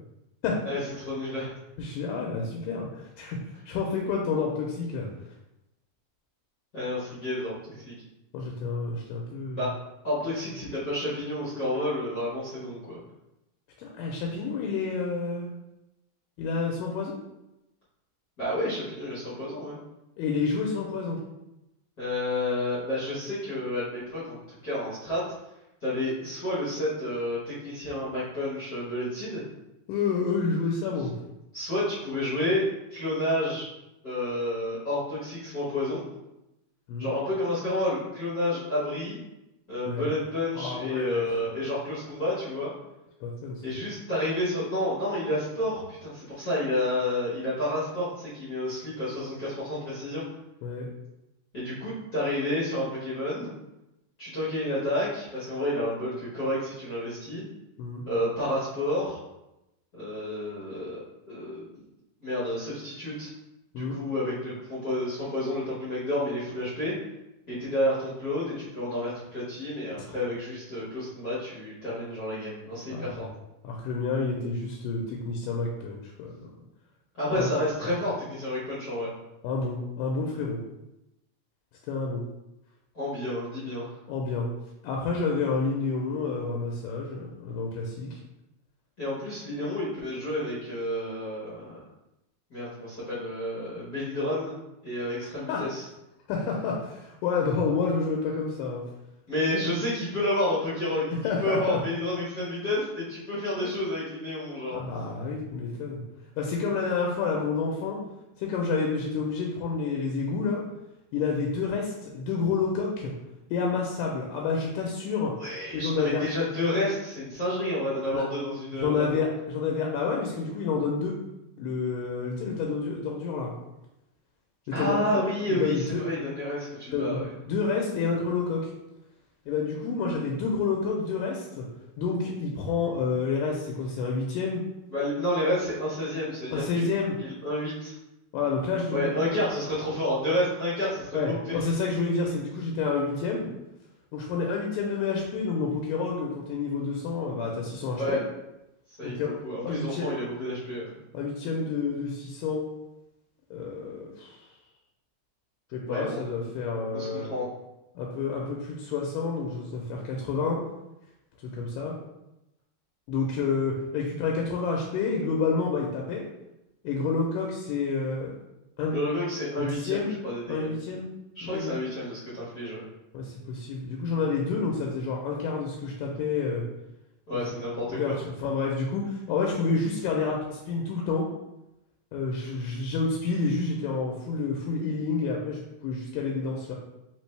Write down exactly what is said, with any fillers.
Ouais, c'est trop nul. Je suis ah ouais, bah, super. J'en fais quoi de ton orbe toxique là? Ouais, non, c'est gay, les arbres toxiques. Moi j'étais un, j'étais un Bah, peu. arbre toxique, si t'as pas champignon ou scorvol, euh, vraiment c'est non, quoi. Putain, un champignon il est. euh, Il a son poison? Bah ouais, champignon, il est sans poison, ouais. Et les jouets sans poison. Euh, bah je sais que à l'époque, en tout cas en strat, t'avais soit le set euh, technicien Mach Punch euh, Bullet Seed, Euh, euh, je jouais ça moi. soit tu pouvais jouer clonage euh, orbe toxique soin poison. Genre un Hmm. peu comme un Scarroll, clonage abri, euh, Ouais. bullet punch Ah et, ouais. euh, et genre close combat, tu vois. C'est pas fun ça. Et juste t'arriver sur... Non, non, il a sport, putain, c'est pour ça, il a, il a parasport, tu sais, qui met au slip à soixante-quinze pour cent de précision. Ouais. Et du coup, t'arrivais sur un Pokémon, tu tankais une attaque, parce qu'en vrai, il a un bulk correct si tu l'investis. Hmm. Euh, parasport, euh, euh, merde, substitute, du Hmm. coup, avec le point po- soin poison, le temps que le mec dorme, il est full H P. Et t'es derrière ton clone et tu peux endormir toute la team. Et après, avec juste euh, close combat, tu termines genre la game. Non, c'est hyper fort. Ouais. Alors que le mien, il était juste euh, technicien Mac Punch, quoi. Après, ça Un, reste très fort, Technicien Break Punch en vrai. un bon, un bon frérot. C'était un bon. En bien, je dis bien. En bien. Après, j'avais un Linéon euh, ramassage, un grand classique. Et en plus, Linéon, il peut jouer avec. Euh... Merde, comment ça s'appelle euh... Bellydrum et euh, Extrême Vitesse. Ouais, bon, moi, je jouais pas comme ça, hein. Mais je sais qu'il peut l'avoir dans Pokéroid. Tu peux avoir Bellydrum Extrême Vitesse et tu peux faire des choses avec Linéon, Ah genre. bah oui, tu m'étonnes. Bah, c'est comme la dernière fois, là, mon enfant. Tu sais, comme j'avais, j'étais obligé de prendre les, les égouts, là. Il avait deux restes, deux gros locoques et amassables. Ah bah, je t'assure que j'en Ouais, mais avais, déjà deux restes, c'est une singerie en vrai d'en avoir deux dans une. j'en euh, avais, j'en avais, bah ouais, parce que du coup, il en donne deux. Le, tu sais, le tas d'ordures, d'ordures, là. Le tas Ah d'ordures, oui, il oui, donne c'est vrai, deux, il donne les restes que il tu bats, donne ouais. deux restes et un gros locoque. Et bah, du coup, moi, j'avais deux gros locoques, deux restes. Donc, il prend euh, les restes, c'est quoi? C'est un huitième, Bah, non, les restes, c'est un seizième, ça veut un dire qu'il seizième. pile un huit. Voilà, donc là, je Ouais, un quart, ce serait trop fort. Deux restes, un quart, ce serait Ouais, O P. non, c'est ça que je voulais dire, c'est que du coup j'étais à un huitième. Donc je prenais un huitième de mes H P, donc mon Pokérog, quand t'es niveau deux cents, bah t'as six cents Ouais, H P. ça y Donc est un, beaucoup. un Après, les enfants, huitième, il a beaucoup d'H P. Ouais, un huitième de, de six cents, euh, je sais pas, Ouais, ça bon, doit faire on se euh, comprend. un peu, un peu plus de soixante, donc ça doit faire quatre-vingts, un truc comme ça. Donc euh, récupérer quatre-vingts H P, et globalement bah, il tapait. Et Grelocoq c'est euh, un, Le Revoke, c'est un un huitième, je dixième, crois, des un dégâts. huitième, Je crois que c'est un huitième de ce que t'infliges. Ouais, Ouais, c'est possible. Du coup, j'en avais deux, donc ça faisait genre un quart de ce que je tapais. euh, Ouais, c'est n'importe quoi. Enfin bref, du coup, en fait, je pouvais juste faire des rapid spins tout le temps. Euh, je- je- J'outspeed et juste j'étais en full, full healing et après, je pouvais juste caler des danses là.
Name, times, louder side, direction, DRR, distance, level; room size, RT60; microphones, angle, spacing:
voice 1, 0.6-1.5 6.7-7.9 9.5-9.7 10.0-13.0 18.4-19.8 22.0-25.2 25.8-29.4 31.5-32.6 32.9-33.7 34.0-36.0 37.0-39.2 39.7-42.7 43.6-50.2 51.5-53.5 54.2-57.4 58.1-59.2 59.9-61.0 61.3-61.6 62.2-63.3 63.7-66.9 67.5-73.3 77.1-79.1 82.9-83.9 89.0-91.8 92.5-94.6 94.8-95.8 99.3-101.1 101.4-104.8 115.4-119.2 124.7-127.3 134.9-136.6 137.2-137.9 138.9-141.6 148.0-148.2 149.0-150.9 155.8-156.2 156.9-157.5 168.9-170.7 171.4-172.8 177.3-178.1, left 1 dB, 55° left, -10 dB, 1.0 m, -30 dB
voice 2, 1.8-3.4 3.7-5.1 8.3-9.7 13.8-15.5 16.4-17.2 20.2-21.2 29.9-31.1 36.9-37.1 39.9-40.1 40.5-41.3 43.2-43.6 50.6-50.9 57.8-58.0 63.7-64.0 72.9-73.3 73.6-76.5 77.4-77.5 79.4-80.6 81.9-82.2 84.1-84.5 84.8-88.2 95.5-95.6 96.3-98.8 101.2-101.8 104.7-106.0 106.4-108.0 108.4-110.6 111.1-113.1 113.5-115.3 115.7-116.3 118.1-118.2 118.7-121.2 121.6-123.5 124.8-126.0 126.9-128.7 129.5-131.7 132.0-134.6 136.5-137.2 138.3-139.4 141.1-143.5 144.1-148.2 149.0-149.4 149.6-150.1 151.1-152.7 153.5-154.5 155.7-157.3 158.0-160.6 161.4-162.0 163.1-166.2 166.8-168.3 168.8-169.0 169.6-170.1 170.5-171.1 171.4-171.8 173.1-176.7 177.9-181.3 182.1-186.7, left 4 dB, 80° left, 0 dB, 2.2 m, -29 dB
5.2 x 3.1 x 3.2 m, 0.92 s
omnidirectional pair, 3.9 m